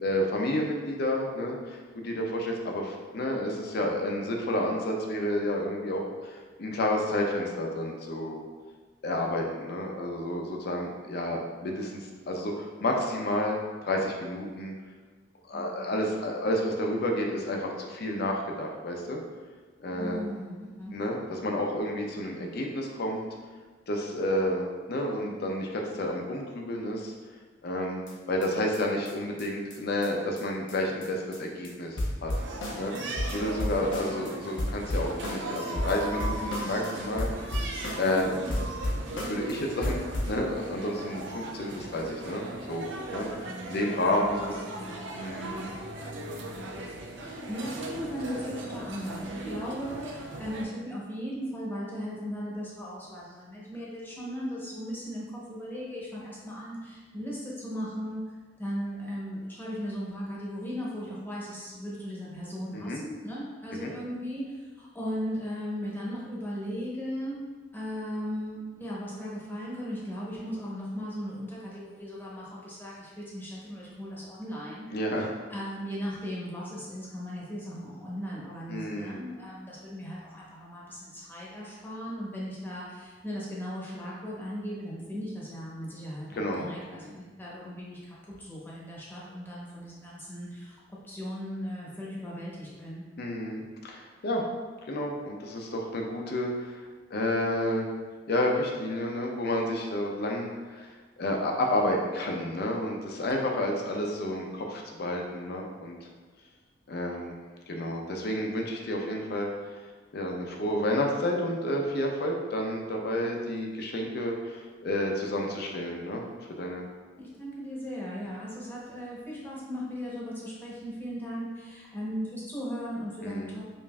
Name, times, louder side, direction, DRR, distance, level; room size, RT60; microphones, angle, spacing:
voice 1, 0.0-8.4 9.0-13.6 13.8-14.7 15.5-19.2 19.8-20.2 20.9-23.3 23.9-27.1 27.6-28.0 28.3-32.3 32.8-37.3 38.0-38.6 39.3-40.0 40.3-42.9 43.1-44.6 45.1-45.5 62.7-63.0 63.8-63.9 74.9-75.3 78.7-79.2 86.3-87.1 93.2-94.4 94.9-96.8 97.1-97.9 98.3-106.0 106.9-107.4 107.7-109.5 110.1-116.2 116.6-116.8 123.2-123.6, left 1 dB, 60° left, 1 dB, 0.5 m, -30 dB
voice 2, 15.5-16.0 19.9-21.0 28.1-28.3 28.8-28.9 43.4-43.8 44.1-45.0 45.4-45.6 46.4-58.2 58.6-67.4 67.7-74.9 75.5-87.0 87.4-93.0 117.1-123.6, equal, 10° left, -6 dB, 0.8 m, -37 dB
sound 1, 28.1-28.2 28.4-28.5 28.7-28.8 29.1-29.2 29.4-29.5 29.7-29.8 30.0-30.1 30.4-30.5 30.7-30.8 31.0-31.4 31.6-31.7 32.0-34.3 34.6-36.9 37.2-38.2 38.5-39.5 39.8-40.4, left 1 dB, 90° left, 0.8 m, -32 dB
sound 2, 32.4-50.6, right 2 dB, 85° right, 0.5 m, -38 dB
5.3 x 2.5 x 2.3 m, 1.4 s
head